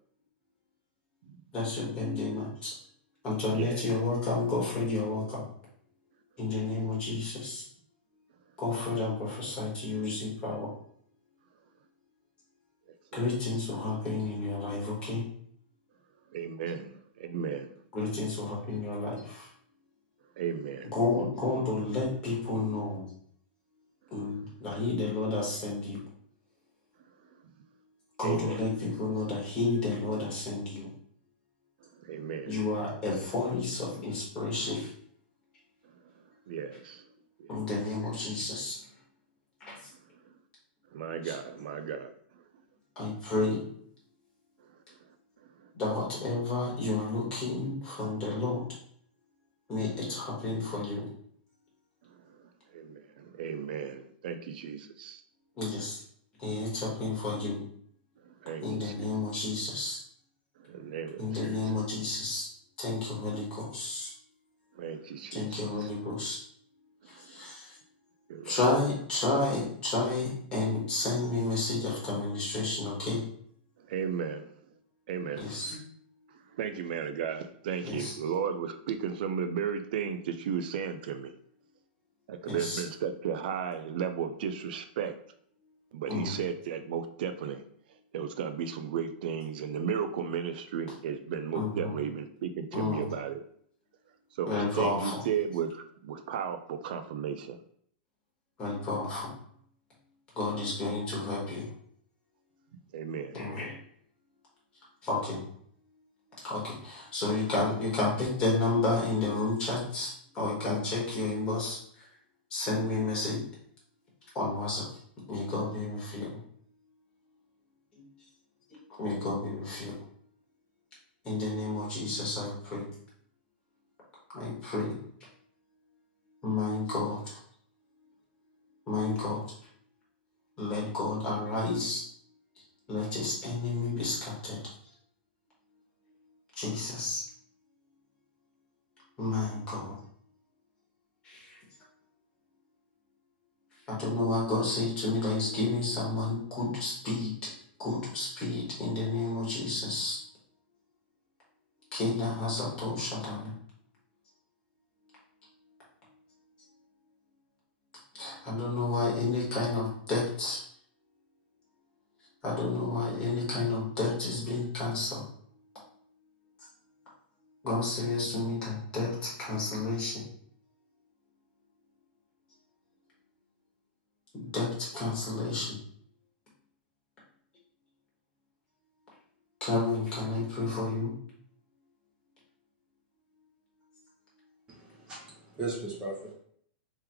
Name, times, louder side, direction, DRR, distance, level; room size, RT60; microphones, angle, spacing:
voice 1, 1.5-2.7 3.2-5.5 6.4-7.6 8.6-10.7 13.1-15.2 17.9-19.5 20.9-23.1 24.1-26.0 28.2-30.9 32.5-34.9 37.5-38.8 39.6-39.9 41.2-41.3 42.9-43.6 45.8-48.6 49.7-51.0 55.6-56.0 56.4-57.6 58.6-60.0 61.2-62.5 62.8-64.1 65.3-66.4 67.0-67.8 68.4-73.2 75.4-75.8 76.0-76.2 77.8-78.1 82.5-82.8 86.1-86.4 91.5-91.9 92.7-93.1 94.5-95.2 98.6-99.3 100.3-101.6 103.3-103.8 105.0-105.4 106.3-112.1 112.5-113.4 114.3-114.9 115.3-116.4 118.0-118.1 119.0-119.9 121.2-122.9 124.3-125.0 126.4-127.4 128.9-129.4 130.6-132.0 132.9-134.6 136.1-136.2 136.5-137.2 139.2-140.0 141.2-141.6 143.9-147.5 147.8-150.2 151.9-153.6 155.5-155.6 156.5-156.6 158.2-160.6 162.4-165.3 165.6-166.1 167.6-170.3 174.3-175.8 179.6-181.1, left 3 dB, 15° left, -5 dB, 1.4 m, -31 dB
voice 2, 3.5-3.8 13.1-13.3 16.3-17.8 20.4-20.9 28.2-28.7 31.8-32.6 35.8-36.0 36.5-37.0 37.4-37.5 40.9-42.1 44.6-44.7 45.6-45.7 52.0-55.2 58.2-59.1 60.6-61.7 64.7-65.9 67.1-67.4 68.3-68.6 73.8-74.5 75.1-75.8 76.5-81.3 82.3-85.1 85.9-87.6 88.1-93.4 94.3-97.6 102.9-103.4, right 7 dB, 65° right, 8 dB, 0.4 m, -35 dB
voice 3, 184.7-186.3, right 3 dB, 15° right, -4 dB, 0.9 m, -37 dB
3.4 x 3.1 x 3.4 m, 0.63 s
supercardioid pair, 165°, 6 cm